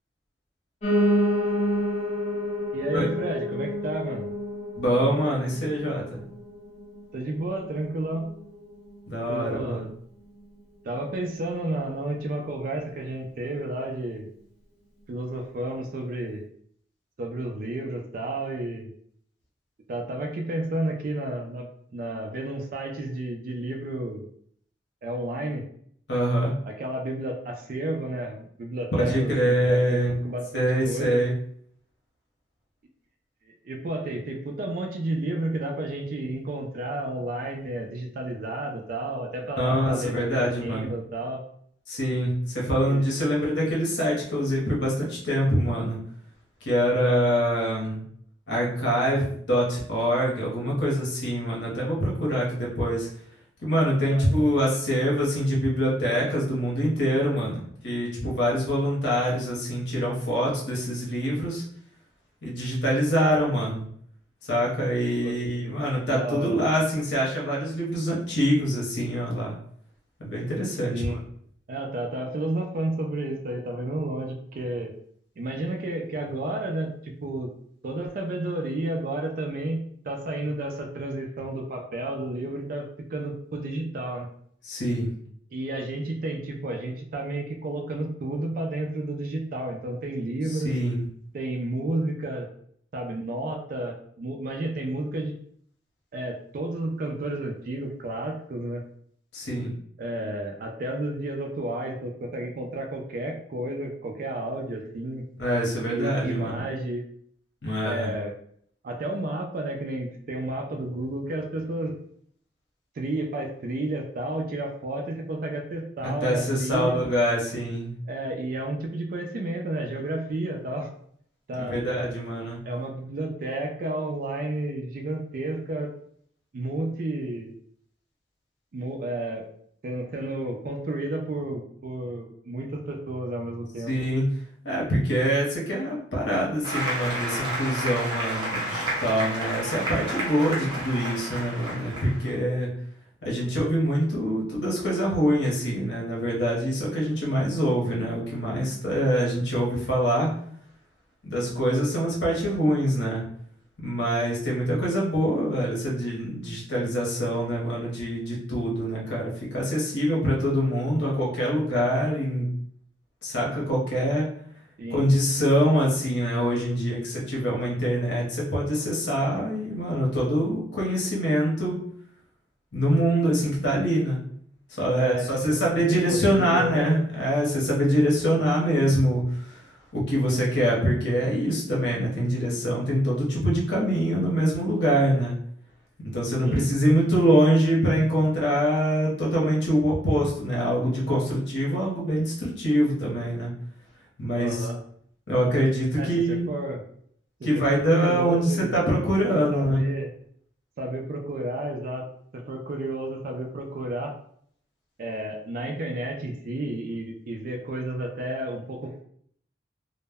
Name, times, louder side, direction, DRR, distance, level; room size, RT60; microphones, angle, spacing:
Piano, 0.8-9.9 10.3-11.5 11.8-11.9 12.1-12.2 12.4-12.5 13.1-13.2, equal, 40° left, 0.6 m, -30 dB
voice 1, 2.7-4.3 7.1-8.3 9.3-9.9 10.8-14.3 15.1-16.4 17.2-18.9 19.9-21.6 21.9-24.2 25.0-25.7 26.6-31.2 33.6-41.4 42.8-43.0 54.0-54.2 65.2-65.8 66.1-66.7 70.9-71.2 71.7-74.9 75.4-77.5 77.8-84.3 85.5-90.7 91.3-92.5 92.9-95.3 96.1-98.8 100.0-105.2 105.9-107.0 107.8-108.3 108.8-111.9 113.0-117.0 118.1-120.9 121.5-121.8 122.6-125.9 126.5-127.5 128.7-129.4 129.8-133.9 164.8-165.0 174.9-175.6 176.0-177.1 178.4-178.5 186.4-186.7 194.3-194.8 196.0-196.8 197.5-198.8 199.3-200.1 200.8-202.1 202.3-204.1 205.0-209.0, right 1 dB, 50° right, 2 dB, 0.3 m, -31 dB
voice 2, 4.8-6.2 9.1-9.8 26.1-26.5 28.9-30.1 30.5-31.3 39.6-40.9 41.9-46.0 46.6-48.0 48.5-53.1 53.6-61.6 62.4-63.8 64.5-69.5 70.2-71.2 84.6-85.2 90.5-91.1 99.3-99.7 105.4-106.7 107.6-108.1 116.0-117.9 121.6-122.6 133.9-134.2 134.6-142.7 143.2-150.3 151.2-153.3 153.8-162.5 163.2-164.3 164.9-171.8 172.7-174.2 174.7-185.3 186.0-193.5 194.2-194.7 195.3-196.5 197.4-199.8, equal, 80° left, -3 dB, 0.7 m, -24 dB
Applause, 136.6-142.3, right 1 dB, 25° right, 0.7 m, -31 dB
2.1 x 2.0 x 3.4 m, 0.63 s
head